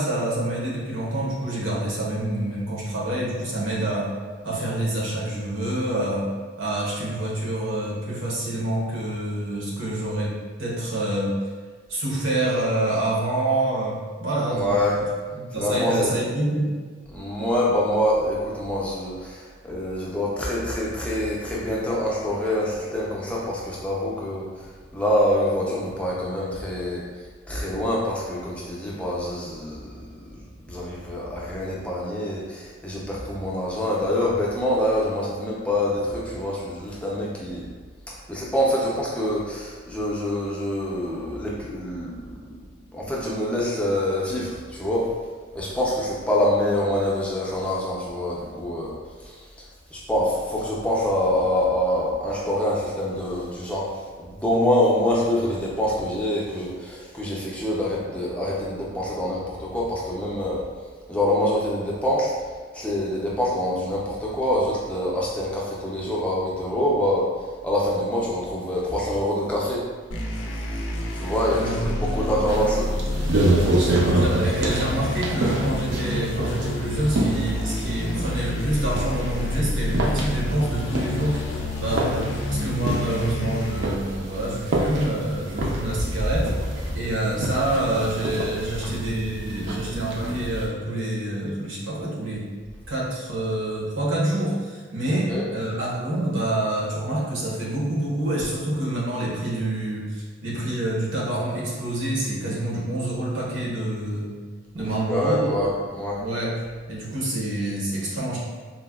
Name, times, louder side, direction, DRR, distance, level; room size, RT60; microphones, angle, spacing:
voice 1, 0.0-4.1 4.4-6.3 6.6-10.3 10.6-11.3 11.9-15.1 15.4-16.8 71.6-72.2 74.2-81.4 81.8-86.5 86.9-92.4 92.9-104.3 104.7-105.6 106.2-108.4, right 1 dB, 90° right, -5 dB, 0.9 m, -27 dB
voice 2, 14.5-15.0 15.5-16.1 17.1-27.1 27.5-37.7 38.3-42.6 42.9-45.1 45.5-48.9 49.2-49.4 49.9-53.9 54.2-60.6 61.1-62.5 62.7-69.9 71.1-71.7 72.0-72.9 86.2-86.3 88.7-89.0 95.0-95.5 104.8-106.2, left 1 dB, 5° left, -6 dB, 0.4 m, -25 dB
sound 1, 70.1-83.8, left 1 dB, 80° left, 0.4 m, -29 dB
sound 2, 72.5-90.7, right 1 dB, 70° right, 0.4 m, -27 dB
3.9 x 2.1 x 2.3 m, 1.5 s
head